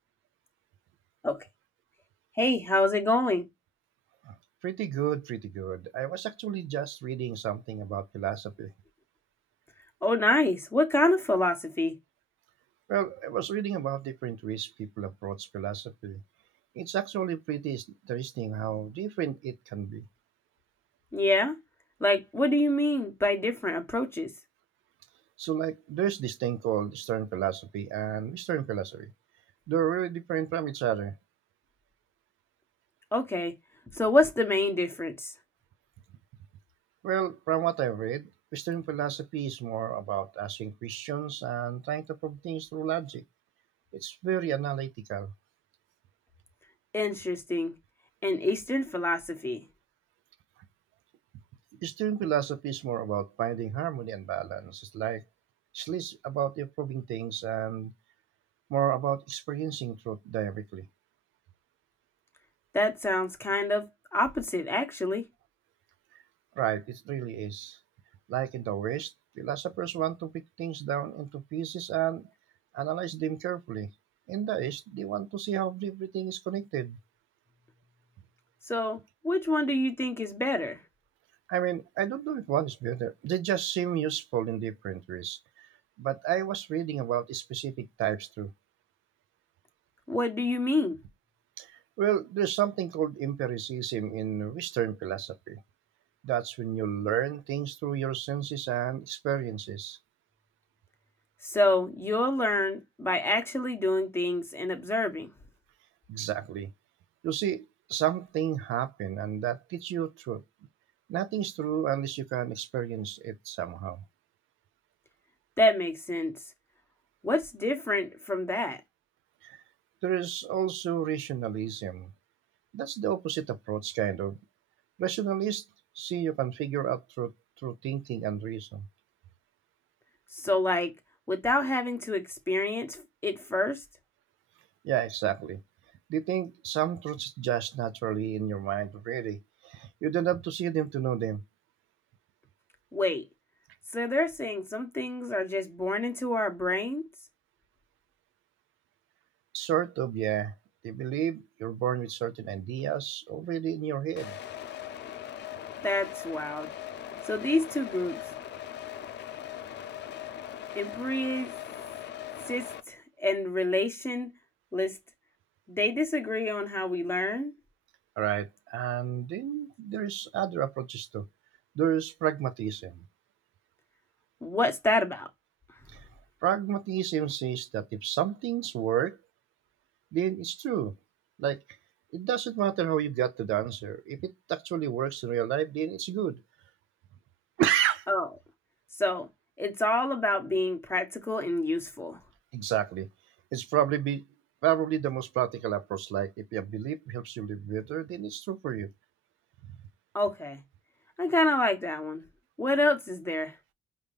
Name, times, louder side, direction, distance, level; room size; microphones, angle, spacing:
voice 1, 2.4-3.5 10.0-12.0 21.1-21.6 22.0-24.3 33.1-33.5 33.9-35.3 46.9-47.7 48.2-49.7 62.7-63.9 64.1-65.2 78.7-79.0 79.2-80.8 90.1-91.0 101.4-105.3 115.6-116.4 117.2-118.8 130.3-130.9 131.3-133.8 142.9-143.2 143.9-147.1 155.8-156.7 157.3-158.2 160.7-161.5 162.5-164.3 164.7-165.0 165.7-167.5 174.4-175.3 188.1-188.3 189.0-189.3 189.6-192.2 200.1-200.6 201.2-202.2 202.6-203.5, left 1 dB, 10° left, 1.2 m, -27 dB
voice 2, 4.6-8.7 12.9-16.2 16.8-20.0 25.4-29.1 29.7-31.1 37.0-43.2 43.9-45.3 51.8-55.2 55.7-57.9 58.7-60.8 66.6-67.8 68.3-70.3 70.6-72.3 72.7-73.9 74.3-77.0 81.5-85.7 86.0-88.5 91.6-91.7 92.0-95.6 96.2-100.0 106.1-106.7 107.2-110.4 111.1-114.0 119.4-119.6 120.0-122.1 122.7-124.3 125.0-125.6 126.0-127.3 127.6-128.8 134.8-135.6 136.1-139.4 139.6-141.4 149.5-150.5 150.8-154.4 168.2-171.2 171.8-172.9 175.9-176.0 176.4-179.2 180.1-180.9 181.4-181.6 182.1-186.4 187.6-188.1 192.5-193.1 193.5-194.2 194.6-198.9, right 11 dB, 85° right, 0.5 m, -31 dB
sound 1, 154.2-162.8, left 11 dB, 60° left, 0.5 m, -40 dB
5.0 x 2.6 x 3.3 m
cardioid pair, 90°, 20 cm